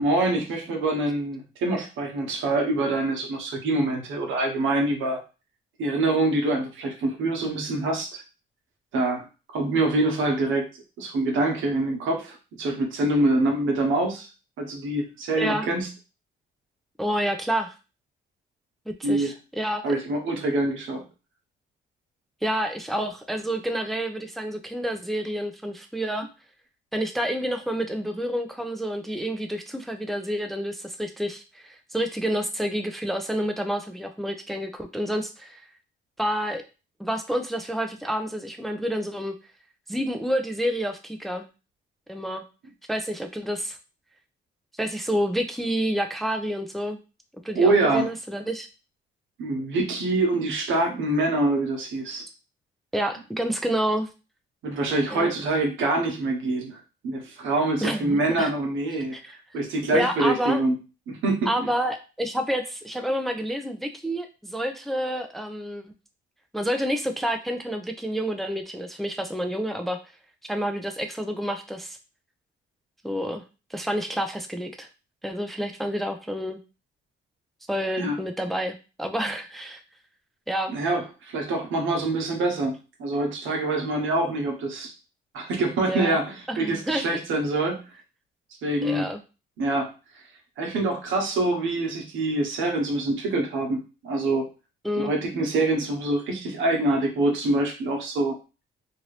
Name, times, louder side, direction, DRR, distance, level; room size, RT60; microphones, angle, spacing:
voice 1, 0.0-5.2 5.8-8.2 8.9-10.7 11.0-14.3 14.6-15.9 19.0-19.3 19.8-21.0 47.5-48.1 49.4-52.3 54.6-56.8 57.0-60.7 61.1-61.7 78.0-78.2 80.7-84.9 85.3-87.8 88.6-89.1 89.6-89.9 90.6-94.5 94.9-98.3, right 2 dB, 80° right, 2 dB, 1.0 m, -25 dB
voice 2, 15.4-15.7 17.0-17.7 18.9-19.9 22.4-26.3 26.9-35.6 36.2-36.6 37.0-39.3 39.9-41.4 42.1-42.4 42.9-43.8 44.7-47.0 47.4-48.7 52.9-54.1 55.1-55.3 57.8-58.5 59.1-59.3 59.9-60.6 61.5-65.9 66.5-70.0 70.5-72.0 73.0-73.4 73.7-74.9 75.2-76.6 77.7-79.8 80.5-80.7 85.8-86.2 86.5-87.0 88.8-89.2 94.8-95.1, equal, ahead, 5 dB, 0.5 m, -29 dB
2.9 x 2.6 x 3.2 m, 0.31 s
cardioid pair, 90°, 20 cm